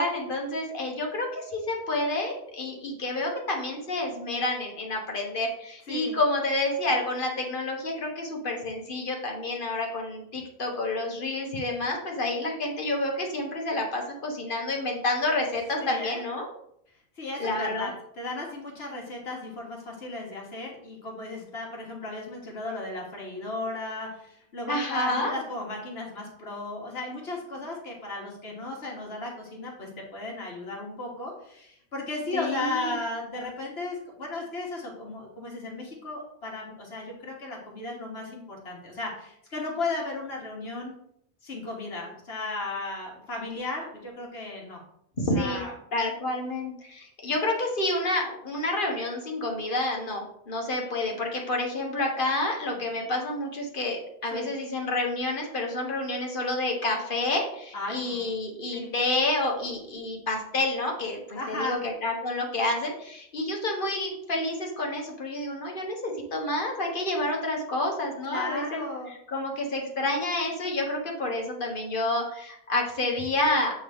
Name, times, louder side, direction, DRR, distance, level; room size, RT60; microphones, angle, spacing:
voice 1, 0.0-16.4 17.4-17.9 24.7-25.3 32.3-33.0 45.2-45.6 45.9-68.8 69.1-73.7, left 2 dB, 50° left, 1 dB, 1.3 m, -29 dB
voice 2, 15.8-16.2 17.2-17.9 18.2-40.9 41.4-44.8 45.3-45.7 52.7-52.8 54.3-54.5 57.7-58.4 58.7-58.9 61.3-61.8 68.3-69.1, left 2 dB, 70° left, -1 dB, 1.6 m, -35 dB
7.6 x 3.6 x 3.5 m, 0.72 s
omnidirectional pair, 1.1 m